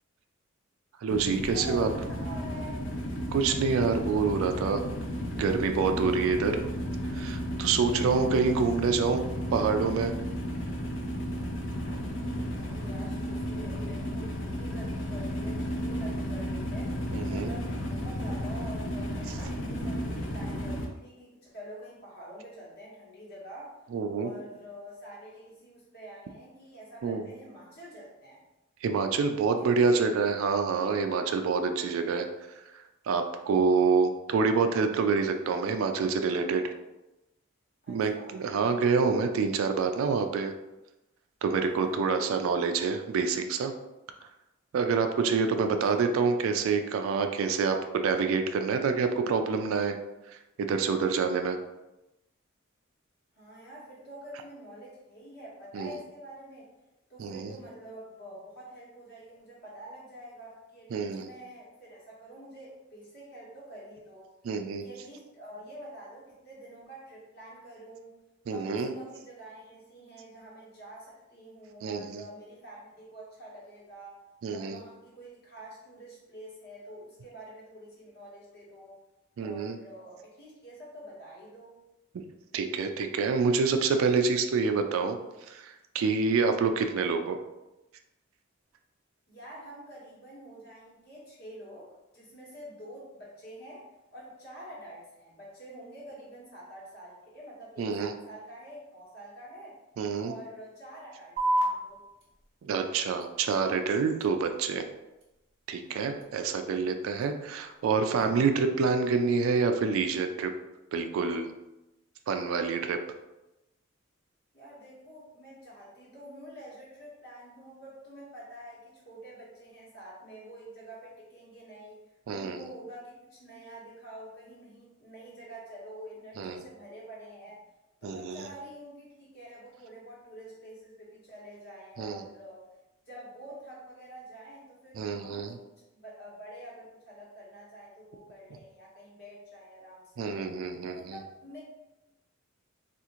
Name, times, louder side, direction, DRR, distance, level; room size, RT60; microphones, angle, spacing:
voice 1, 1.0-1.9 3.3-4.8 5.4-6.6 7.0-9.2 9.5-10.1 17.1-17.5 23.9-24.3 27.0-27.2 28.8-32.3 33.1-36.6 37.9-40.5 41.4-43.7 44.7-50.0 50.6-51.6 55.7-55.9 57.2-57.5 60.9-61.3 64.4-64.8 68.5-68.9 71.8-72.2 74.4-74.8 79.4-79.8 82.5-85.2 85.5-87.4 97.8-98.1 100.0-100.3 102.6-104.8 105.7-110.5 110.9-111.5 112.3-113.0 122.3-122.6 126.4-126.6 128.0-128.4 132.0-132.2 135.0-135.6 140.2-141.0, right 5 dB, 85° right, 6 dB, 0.3 m, -27 dB
sound 1, 1.1-20.9, equal, 65° left, 0.6 m, -33 dB
voice 2, 1.5-2.8 12.4-23.8 24.1-28.4 29.2-30.2 37.8-38.3 41.6-42.1 53.3-56.7 57.1-64.3 64.8-68.1 68.5-74.2 74.5-78.9 79.4-81.8 89.3-99.8 100.2-102.0 105.9-106.2 114.5-122.0 122.3-127.6 128.0-132.6 133.1-140.4 140.8-141.6, right 1 dB, 50° left, -6 dB, 1.2 m, -47 dB
sound 2, 101.4-108.4, right 1 dB, 50° right, 0.8 m, -36 dB
3.6 x 2.4 x 2.9 m, 0.98 s
head